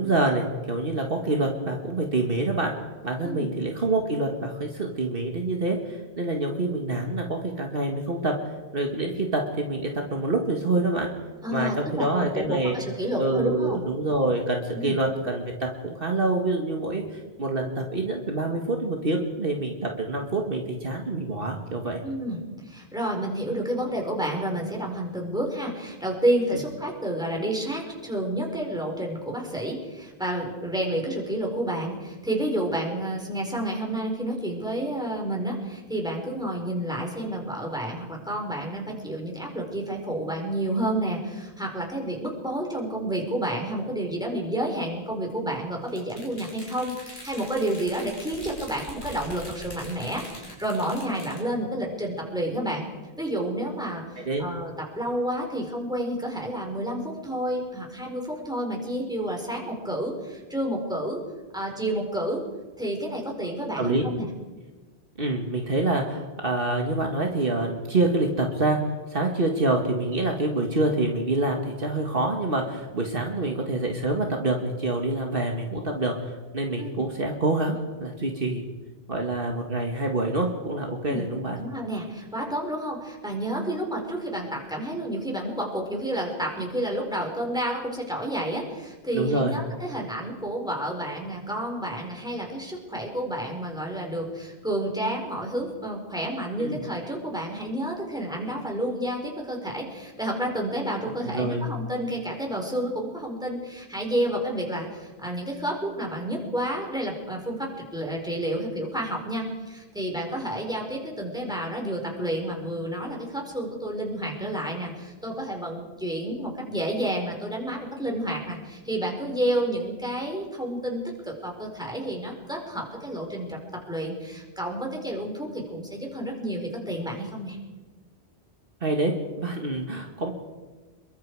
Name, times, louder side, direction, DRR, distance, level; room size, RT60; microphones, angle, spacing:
voice 1, 0.0-2.7 3.0-11.1 11.5-12.8 13.2-22.0 26.5-26.6 54.2-54.5 63.7-64.1 65.2-78.6 79.1-81.6 89.1-89.6 96.6-96.8 101.2-101.7 128.8-130.3, right 2 dB, 60° right, 2 dB, 2.1 m, -26 dB
voice 2, 3.2-3.5 11.4-13.8 14.7-15.0 22.0-52.8 53.2-61.2 61.5-62.4 62.8-64.3 76.8-77.1 81.1-81.3 81.6-123.6 123.9-127.6, right 1 dB, 5° right, 0 dB, 4.8 m, -30 dB
sound 1, 45.9-51.4, left 1 dB, 50° left, 5.9 m, -43 dB
27.0 x 22.5 x 4.9 m, 1.3 s
omnidirectional pair, 1.1 m